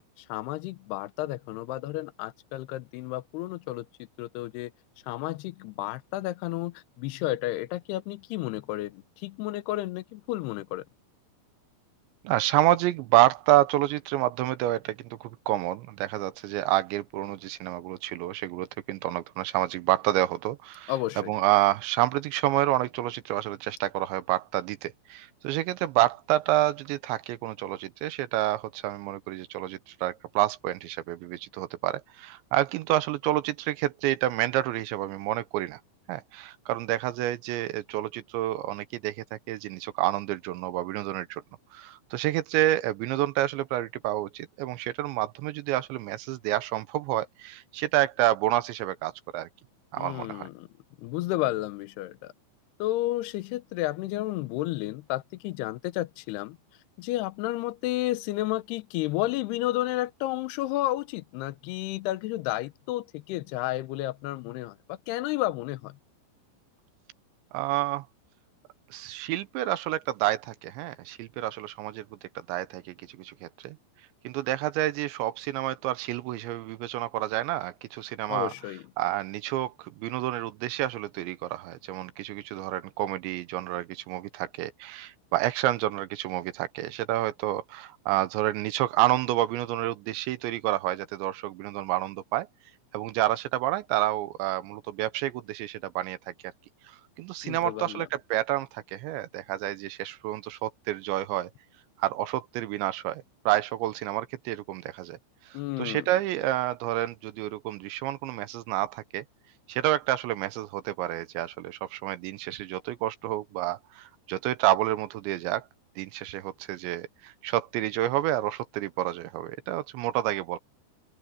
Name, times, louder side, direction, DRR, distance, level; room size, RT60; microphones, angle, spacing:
voice 1, 0.2-4.7 5.1-10.9 20.9-21.3 50.0-50.7 51.0-52.3 52.8-56.6 57.0-66.0 78.3-78.8 97.4-98.1 105.5-106.1, left 16 dB, 85° left, 2.3 m, -32 dB
voice 2, 12.2-35.8 36.1-41.4 41.7-49.5 49.9-50.5 67.5-68.1 68.9-72.1 72.4-73.8 74.2-78.5 79.0-92.5 92.9-96.3 96.8-101.5 102.0-105.2 105.5-109.2 109.7-115.7 116.0-120.6, right 15 dB, 80° right, 2.8 m, -28 dB
open air
omnidirectional pair, 5.8 m